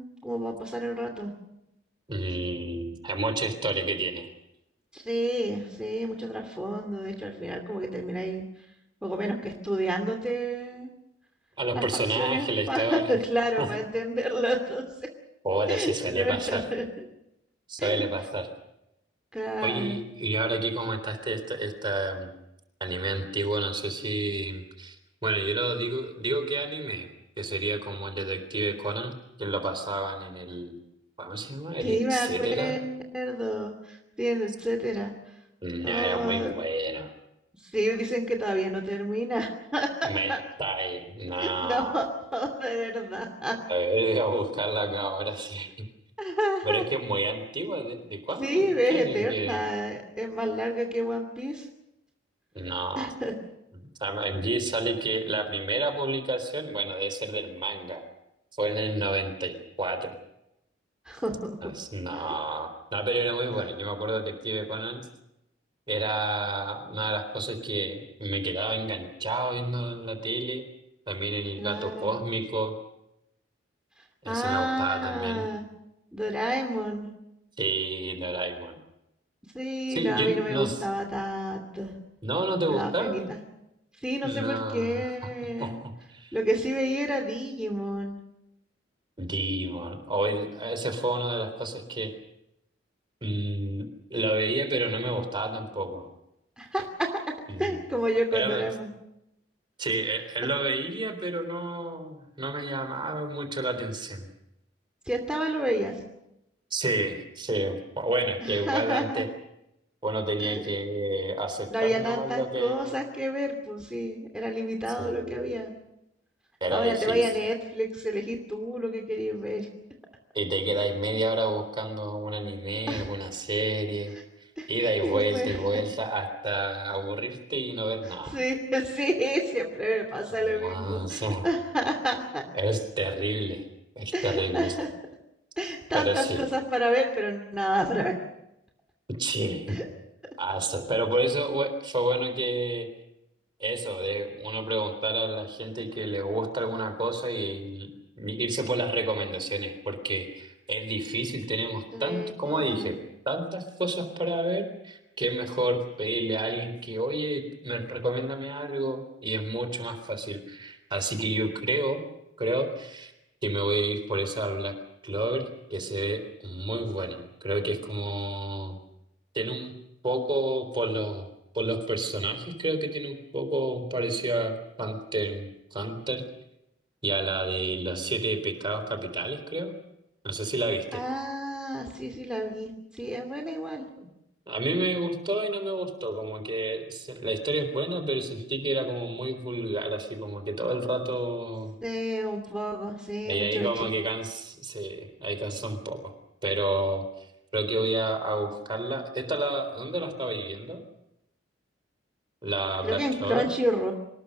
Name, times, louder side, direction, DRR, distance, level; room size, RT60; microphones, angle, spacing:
voice 1, 0.0-1.3 4.9-8.4 9.0-10.9 11.7-14.8 15.7-16.8 17.8-18.0 19.3-20.0 31.8-35.1 35.8-36.5 37.6-40.4 41.4-42.1 42.3-43.6 46.2-46.8 48.4-51.7 53.0-53.3 61.1-61.7 62.1-62.2 71.6-72.2 74.3-75.6 76.1-77.1 79.5-82.0 82.7-83.4 84.0-85.8 86.3-88.2 96.6-98.9 105.1-106.0 108.4-109.2 110.4-110.6 111.7-115.7 116.7-119.7 122.9-123.1 124.6-124.7 125.0-125.6 128.1-132.4 134.1-134.9 135.6-138.2 139.7-139.8 151.9-152.9 180.9-183.9 191.8-193.9 202.8-203.9, equal, 5° right, 2 dB, 2.7 m, -30 dB
voice 2, 2.1-4.3 11.6-13.1 13.6-13.7 15.4-16.7 17.7-18.5 19.6-22.3 22.8-25.0 25.2-27.1 27.4-30.8 31.2-32.7 35.6-37.1 40.0-40.3 40.6-42.0 43.7-45.9 46.6-49.6 52.5-53.1 54.0-58.0 58.6-60.1 61.6-65.1 65.9-70.6 71.1-72.7 74.2-75.4 77.6-78.8 79.9-80.8 82.2-83.3 84.2-85.1 85.6-86.4 89.2-92.1 93.2-96.1 97.5-97.8 98.3-98.6 99.8-104.2 106.7-109.3 110.0-113.0 115.0-115.6 116.6-117.3 120.3-124.1 124.4-128.4 130.5-131.5 132.5-133.6 134.0-134.7 135.9-136.4 139.1-139.8 140.4-142.9 143.6-147.9 148.2-153.0 153.3-162.0 162.4-163.1 163.4-164.7 165.0-168.8 169.3-169.8 170.0-171.3 171.5-176.2 177.0-179.7 180.2-181.0 184.0-184.1 184.5-191.7 193.2-196.1 196.4-197.0 197.5-200.8 202.4-203.5, right 2 dB, 25° right, 9 dB, 3.8 m, -30 dB
26.0 x 20.5 x 6.6 m, 0.83 s
head